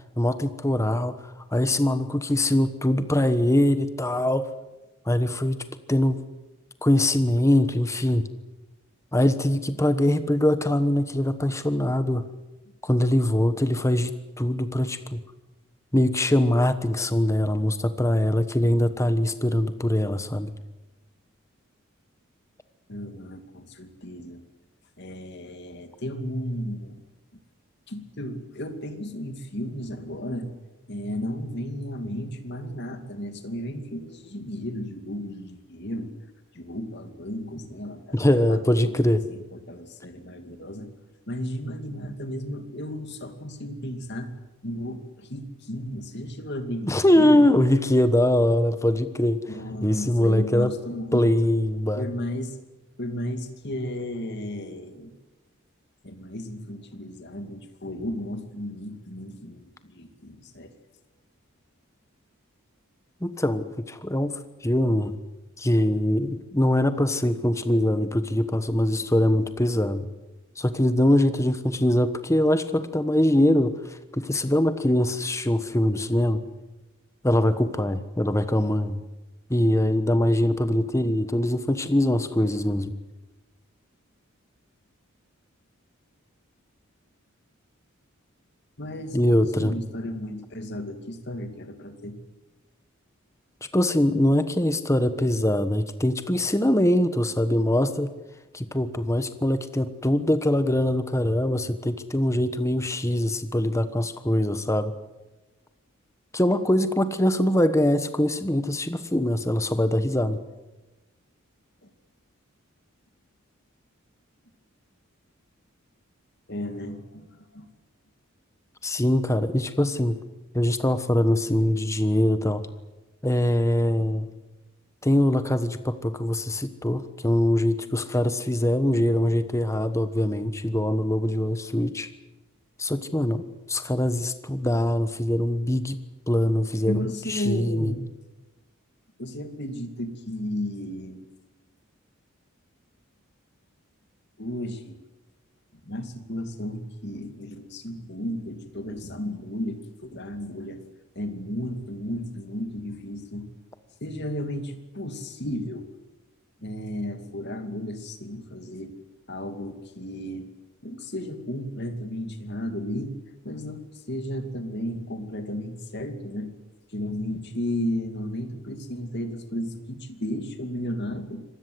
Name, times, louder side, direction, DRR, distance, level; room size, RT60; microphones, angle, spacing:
voice 1, 0.2-4.5 5.1-6.2 6.8-8.2 9.1-12.2 12.8-15.2 15.9-20.5 38.1-39.2 46.9-49.4 49.8-50.7 51.1-52.1 63.2-65.1 65.6-70.1 70.6-76.4 77.2-79.0 79.5-82.9 89.1-89.7 93.7-98.1 98.5-104.9 106.3-110.4 118.8-120.2 120.5-122.7 123.2-124.3 125.0-132.1 132.8-133.4 133.7-136.0 136.3-137.0 137.3-137.9, left 1 dB, 15° left, 11 dB, 1.2 m, -23 dB
voice 2, 22.9-24.4 25.0-26.9 27.9-30.5 30.9-36.1 36.5-40.9 41.3-44.3 44.6-47.5 49.5-51.5 52.0-52.6 53.0-55.1 56.0-60.7 88.8-92.2 111.8-111.9 116.5-117.7 136.9-138.0 139.2-141.2 144.4-145.0 145.8-150.8 151.2-153.5 154.0-155.9 156.6-158.9 159.3-160.5 160.8-163.1 163.4-166.5 166.9-171.4, left 1 dB, 50° left, 7 dB, 2.5 m, -34 dB
25.5 x 19.5 x 8.0 m, 1.1 s
head